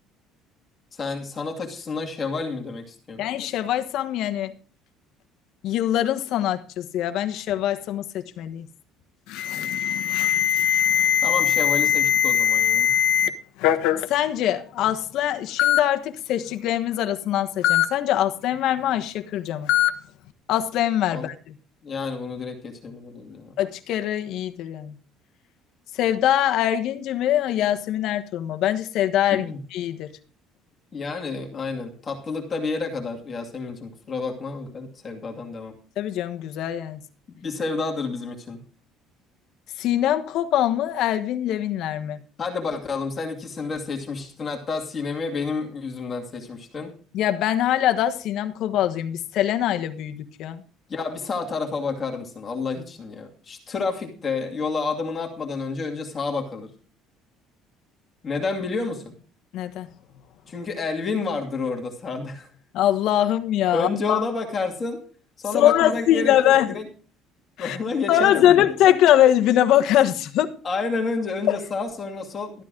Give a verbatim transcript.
Sen sanat açısından şevval mi demek istiyorsun? Yani Şevval Sam yani yılların sanatçısı ya. Bence Şevval Sam'ı seçmeliyiz. Tamam, şevvali seçtik o zaman ya. Sence Aslı, şimdi artık seçtiklerimiz arasından seçelim. Sence Aslı Enver mi Ayşe Kırca mı? Aslı Enver Al- bence. Yani bunu direkt geçebiliriz ya. Açık ara iyidir yani. Sevda Erginci mi Yasemin Ertuğrul mu? Bence Sevda Erginci iyidir. Yani aynen. Tatlılıkta bir yere kadar Yasemin'cim, kusura bakma ama ben Sevda'dan devam. Tabii canım, güzel yani. Bir sevdadır bizim için. Sinem Kobal mı Elvin Levinler mi? Hadi bakalım, sen ikisini de seçmiştin. Hatta Sinem'i benim yüzümden seçmiştin. Ya ben hala da Sinem Kobalcıyım. Biz Selena ile büyüdük ya. Ya bir sağ tarafa bakar mısın Allah için ya? Şu trafikte yola adımını atmadan önce önce sağa bakılır. Neden biliyor musun? Neden? Çünkü Elvin vardır orada sağda. Allah'ım ya. Önce ona bakarsın. Sonra Sonra bakmadan geri Sinem'e. direkt ona Sonra geçersin. dönüp tekrar Elvin'e bakarsın. Aynen, önce önce sağ sonra sol.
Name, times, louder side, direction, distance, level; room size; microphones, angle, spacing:
voice 1, 0.9-3.2 9.5-9.7 10.0-10.1 11.2-12.9 21.1-21.3 21.8-23.5 29.3-29.6 30.9-35.7 37.4-38.6 42.4-47.0 50.9-56.7 58.2-59.2 60.5-62.5 63.7-65.0 65.4-66.9 67.6-68.6 70.6-72.6, left 4 dB, 25° left, 2.4 m, -30 dB
voice 2, 3.2-4.5 5.6-8.7 14.1-19.7 20.5-21.3 23.6-25.0 25.9-29.5 29.7-30.1 36.0-37.0 39.8-42.2 47.1-50.6 59.5-59.9 62.7-64.2 65.5-66.7 67.6-67.8 68.1-70.5 71.5-71.6, left 11 dB, 55° left, 1.3 m, -22 dB
Alarm, 9.3-13.3 13.6-14.0 14.9-15.0 15.6-15.8 17.6-17.9 19.7-19.9, left 10 dB, 75° left, 1.1 m, -20 dB
13.5 x 12.5 x 3.8 m
cardioid pair, 155°, 0 cm